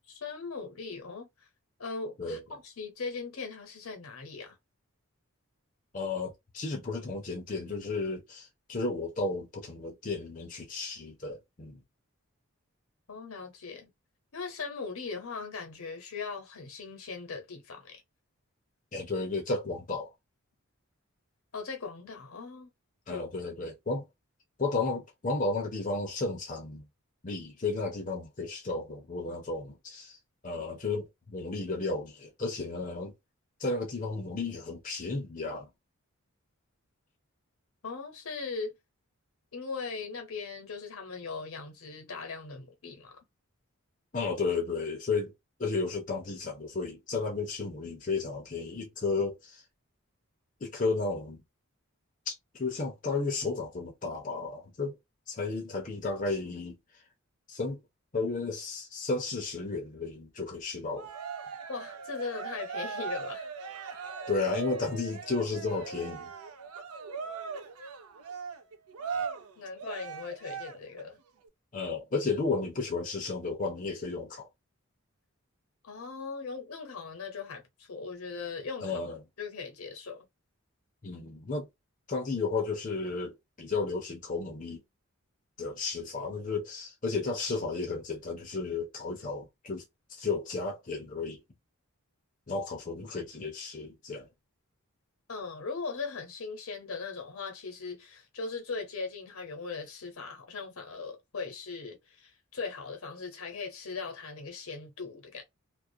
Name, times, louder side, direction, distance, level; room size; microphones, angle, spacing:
voice 1, 0.1-1.3 1.8-4.6 13.1-13.9 14.3-18.0 21.5-22.7 23.1-23.2 37.8-38.8 39.5-43.2 61.7-63.5 69.6-71.2 75.8-78.9 79.4-80.3 95.3-105.4, left 4 dB, 80° left, 0.9 m, -39 dB
voice 2, 5.9-11.8 18.9-20.1 23.1-24.0 24.6-26.8 27.2-30.2 30.4-33.1 33.6-35.7 44.1-45.3 45.6-49.6 50.6-51.4 52.3-54.9 55.3-56.8 57.5-57.8 58.1-61.1 64.3-66.3 71.7-74.5 78.8-79.2 81.0-81.7 82.1-83.3 83.6-84.8 85.6-89.8 90.1-91.4 92.5-94.3, left 3 dB, 35° left, 0.5 m, -33 dB
Cheering, 61.0-71.0, right 6 dB, 90° right, 0.5 m, -39 dB
2.4 x 2.1 x 2.6 m
head